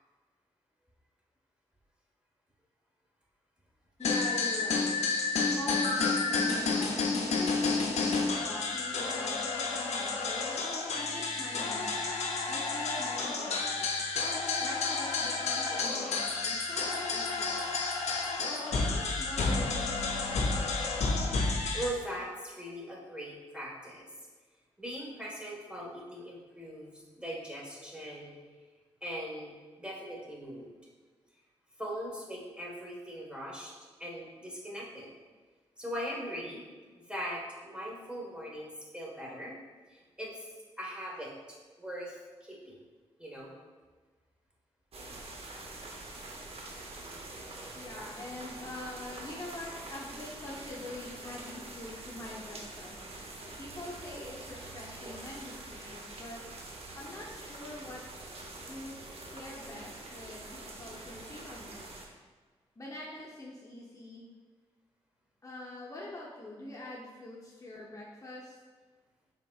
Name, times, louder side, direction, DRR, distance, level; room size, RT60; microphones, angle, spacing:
sound 1, 4.0-21.9, left 4 dB, 70° left, 0.6 m, -30 dB
voice 1, 4.0-4.9 5.3-6.9 7.2-10.6 10.9-12.0 12.5-13.9 14.6-17.7 18.7-20.4 47.7-53.1 53.6-56.4 56.9-58.0 58.7-61.9 62.8-64.3 65.4-68.6, left 1 dB, 30° left, -5 dB, 0.9 m, -44 dB
voice 2, 21.7-24.1 24.8-28.3 29.0-30.7 31.8-33.7 34.0-35.1 35.8-36.6 36.9-39.6 39.9-40.3 40.8-42.8 43.2-43.5, equal, 10° right, -3 dB, 1.4 m, -40 dB
sound 2, 44.9-62.1, right 2 dB, 60° right, 0.8 m, -45 dB
5.2 x 3.6 x 2.4 m, 1.4 s
supercardioid pair, 40°, 11 cm